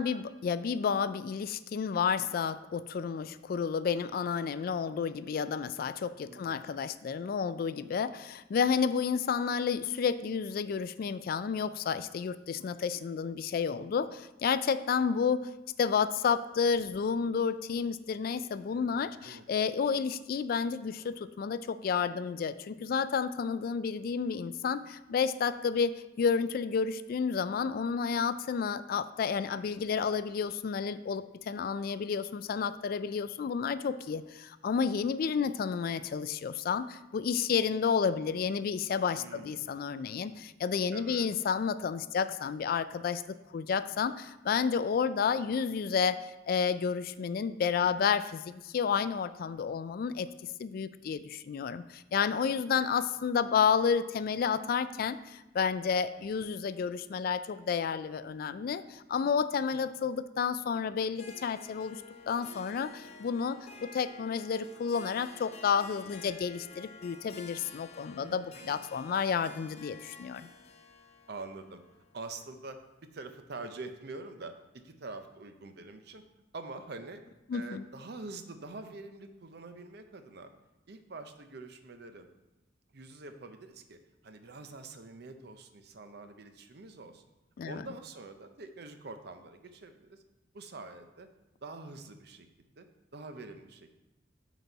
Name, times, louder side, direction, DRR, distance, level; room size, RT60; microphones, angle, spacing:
voice 1, 0.0-15.5 15.8-25.9 26.2-50.3 50.6-62.0 62.3-70.5 77.5-77.8 87.6-87.8, left 6 dB, 50° left, 14 dB, 0.3 m, -31 dB
voice 2, 6.3-6.6 18.7-19.5 24.3-24.4 33.6-33.7 39.2-40.0 40.9-41.3 68.1-68.9 71.3-71.8 72.1-74.6 74.8-76.2 76.5-77.2 77.5-80.5 80.9-82.3 82.9-84.0 84.2-87.3 87.7-90.2 90.5-91.3 91.6-92.5 92.8-92.9 93.1-93.9, right 3 dB, 60° right, 8 dB, 0.7 m, -45 dB
Harp, 61.1-73.0, left 4 dB, 35° left, 0.8 m, -51 dB
9.2 x 4.1 x 4.5 m, 0.99 s
head